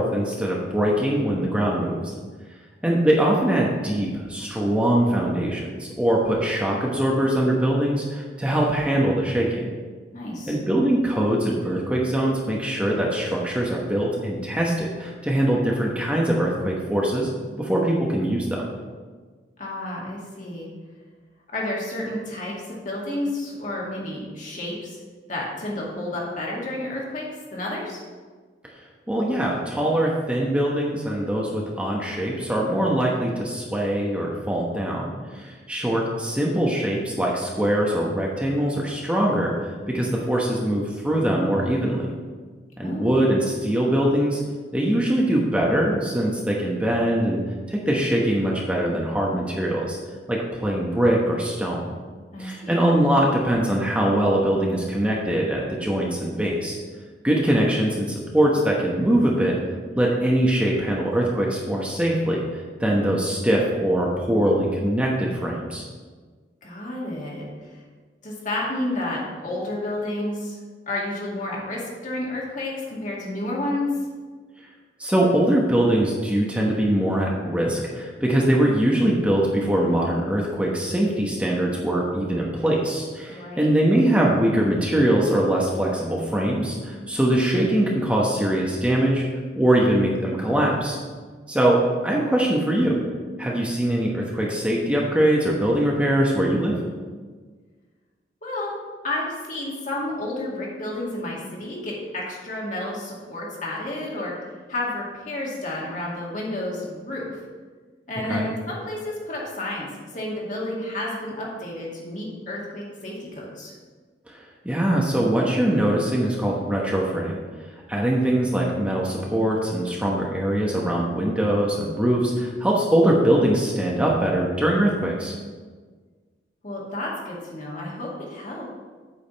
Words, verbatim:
instead of breaking when the ground moves. And they often add deep, strong foundations or put shock absorbers under buildings to help handle the shaking. Nice. And building codes in earthquake zones makes sure that structures are built and tested to handle different kinds of earthquake forces before people can use them. Ah, I see. Are there certain types of buildings or maybe shapes that tend to hold up better during earthquakes than others? Well, yeah, taller, thin buildings and those with odd shapes are more likely to sway or fall down. Short, simple shapes like squares or rectangles are stronger because the forces move through them more evenly. And wood and steel buildings, they usually do better since they can bend and take the shaking much better than hard materials like plain brick or stone. I And a see. lot depends on how well a building is connected at the joints and base. Good connections and supports that can move a bit let any shape handle earthquakes more safely than those stiff or poorly connected frames. Got it. Does that mean that older buildings are usually more at risk during earthquakes compared to newer ones? So, older buildings do tend to be more at risk because they were usually built before modern earthquake safety standards were even in place. And Right. they may have weaker materials or less flexible frames, so the shaking can cause serious damage or even make them collapse. So, I have a question for you. Have you seen any earthquake safety upgrades or building repairs where you live? Well, I've seen some older brick buildings in my city get extra metal supports added or have repairs done around the windows and roof. And then Okay. some places put up signs saying the building has been updated to meet earthquake safety codes. Yeah, so what you're noticing is called retrofitting. Adding things like metal supports and stronger areas around windows and roofs helps older buildings stand up better during earthquakes. Well, that's good to know. I hope it helps.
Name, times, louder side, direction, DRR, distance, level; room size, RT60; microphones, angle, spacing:
voice 1, 0.0-2.1 2.8-9.7 10.5-17.3 17.6-18.7 29.1-39.5 39.9-42.1 42.8-44.4 44.7-47.4 47.7-50.0 50.3-51.9 52.4-56.8 57.2-59.5 60.0-65.8 75.0-89.2 89.5-91.0 91.5-93.0 93.4-96.8 108.3-108.5 114.3-117.4 117.9-125.3, right 1 dB, 5° right, -3 dB, 1.0 m, -22 dB
voice 2, 10.1-10.6 19.6-20.7 21.5-25.0 25.3-27.3 27.5-28.0 42.8-43.2 52.3-52.9 66.6-67.8 68.2-70.6 70.9-73.9 83.3-83.7 98.4-98.7 99.0-104.3 104.7-107.4 108.1-109.9 110.1-113.7 126.6-128.6, left 1 dB, 45° left, -4 dB, 2.3 m, -31 dB
8.6 x 5.0 x 6.1 m, 1.5 s
head